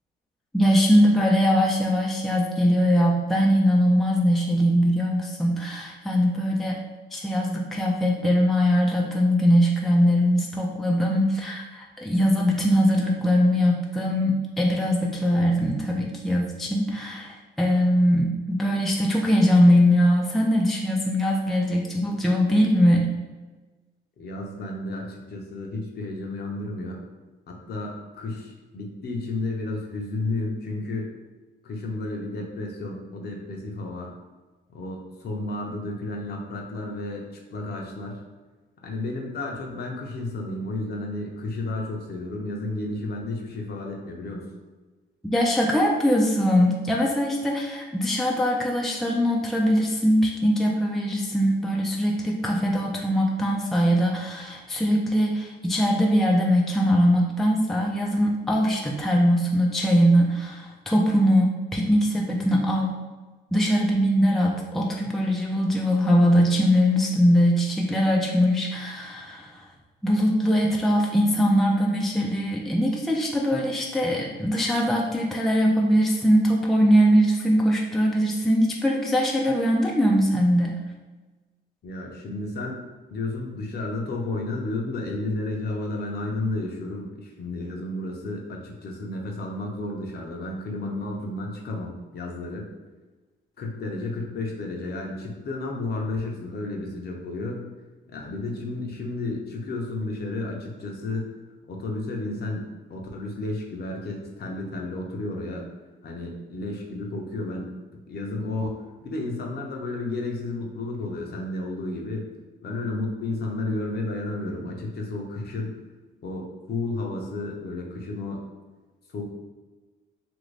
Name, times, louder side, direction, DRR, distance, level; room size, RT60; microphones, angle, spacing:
voice 1, 0.5-6.8 7.1-23.0 45.3-62.9 63.5-69.6 70.0-80.7, equal, ahead, -1 dB, 0.4 m, -21 dB
voice 2, 24.2-27.0 27.5-31.1 31.6-34.1 34.7-38.2 38.8-44.5 81.8-82.8 83.1-92.7 93.6-97.7 98.1-101.3 101.7-105.7 106.0-107.8 108.1-112.2 112.6-115.7 116.2-118.4 119.1-119.2, left 2 dB, 55° left, 0 dB, 0.7 m, -32 dB
2.9 x 2.6 x 3.2 m, 1.2 s
cardioid pair, 90°, 20 cm